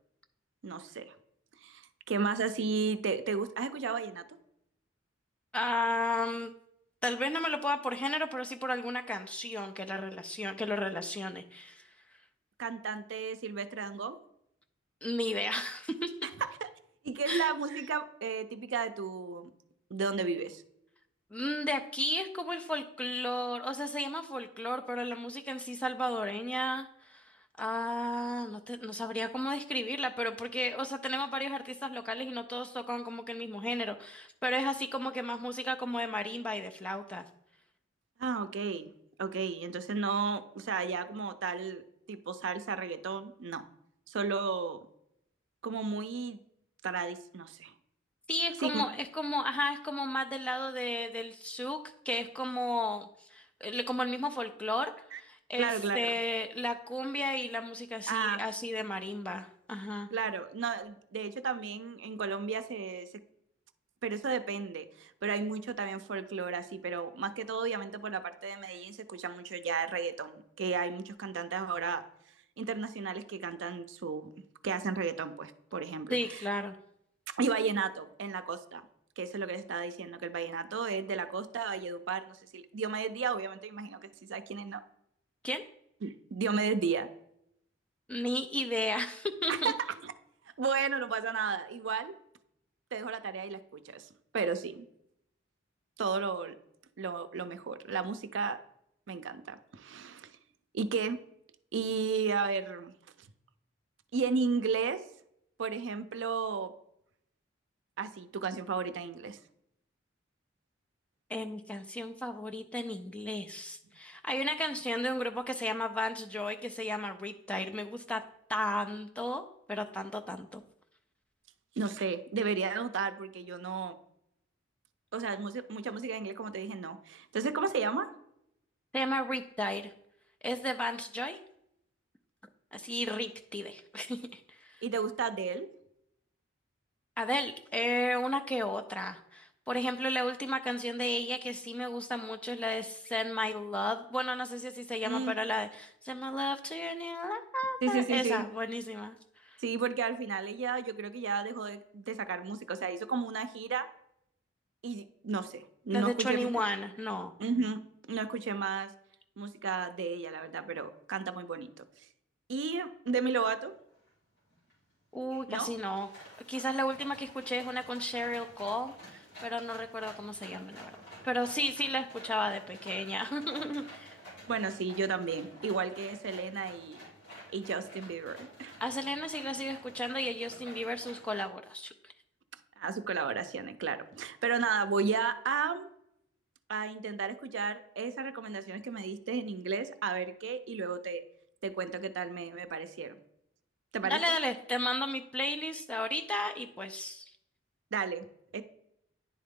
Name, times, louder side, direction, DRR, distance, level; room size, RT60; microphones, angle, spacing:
voice 1, 0.6-1.1 1.6-1.8 2.1-4.2 12.6-14.2 16.2-16.3 17.0-19.5 19.9-20.6 38.2-38.9 39.2-41.8 42.1-43.6 44.1-44.8 45.6-46.4 46.8-47.7 48.6-48.8 55.1-55.2 55.6-56.0 58.1-58.4 60.1-63.1 64.0-72.0 72.6-74.3 74.6-76.4 77.3-78.9 79.2-84.8 86.0-87.1 89.5-89.7 90.0-90.1 90.6-92.1 92.9-94.0 94.3-94.8 96.0-96.5 97.0-98.6 99.1-100.3 100.7-101.2 101.7-102.9 104.1-105.0 105.6-106.7 108.0-109.4 121.8-124.0 125.1-128.1 134.8-135.7 145.0-145.3 147.8-148.4 149.6-153.9 154.8-156.5 157.4-157.8 158.1-158.9 159.4-161.8 162.5-163.7 165.5-165.7 174.5-177.0 177.5-178.7 182.8-185.9 186.7-191.2 191.6-193.2 193.9-194.4 197.9-198.2 198.5-198.6, right 5 dB, 65° right, 11 dB, 0.5 m, -33 dB
voice 2, 5.5-6.5 7.0-11.8 15.0-16.1 17.3-17.5 21.3-27.2 27.6-37.3 48.3-51.8 52.1-55.7 55.9-60.1 76.1-76.8 85.4-85.6 88.1-89.7 111.3-118.2 118.5-119.4 119.7-120.6 128.9-129.9 130.4-131.4 132.7-134.8 137.2-149.1 155.9-157.3 165.1-166.1 166.5-171.0 171.2-174.2 178.8-181.9 194.0-197.2, left 1 dB, 5° left, 5 dB, 0.4 m, -34 dB
sound 1, 164.1-164.2 164.5-164.9 165.3-181.4, equal, 60° left, 2.9 m, -51 dB
10.0 x 3.8 x 3.6 m, 0.75 s
head